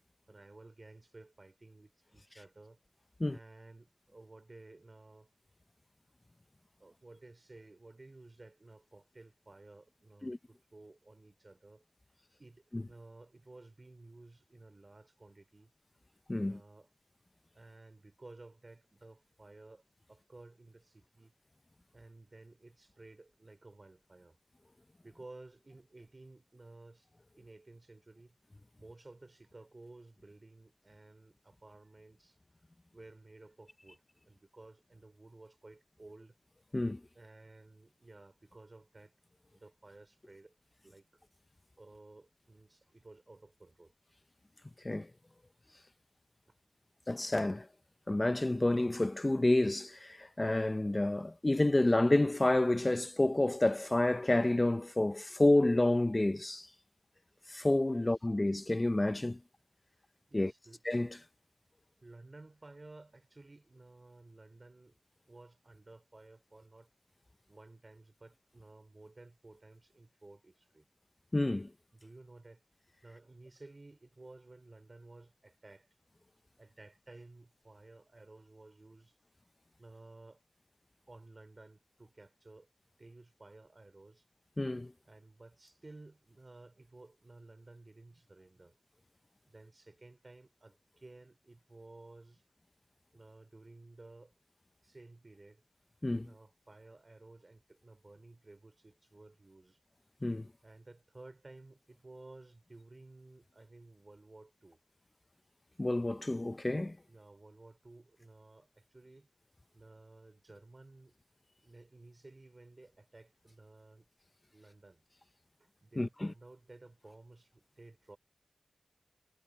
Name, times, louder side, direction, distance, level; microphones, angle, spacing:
voice 1, 0.3-2.8 3.2-5.3 6.8-11.8 12.4-15.7 16.5-16.9 17.5-19.8 20.1-21.3 21.9-24.4 25.0-27.1 27.4-28.4 28.8-32.4 32.9-36.3 37.1-39.1 39.5-40.6 40.8-41.0 41.8-43.9 46.5-46.6 57.9-58.1 60.3-60.8 62.0-65.0 65.3-66.9 67.5-70.9 71.9-72.6 73.0-76.0 76.6-79.2 79.8-80.4 81.1-82.7 83.0-84.3 85.0-88.7 89.5-92.4 93.1-94.3 94.8-95.6 96.2-99.8 100.6-104.8 107.1-109.3 109.7-111.2 111.6-114.1 114.5-115.0 115.6-118.2, right 2 dB, 35° right, 4.1 m, -55 dB
voice 2, 16.3-16.6 36.7-37.0 44.8-45.1 47.1-47.7 48.1-56.7 57.5-59.4 60.3-60.5 60.9-61.2 71.3-71.7 84.6-84.9 96.0-96.3 100.2-100.5 105.8-107.0 116.0-116.3, left 1 dB, 25° left, 0.7 m, -29 dB
wide cardioid pair, 100°, 0 cm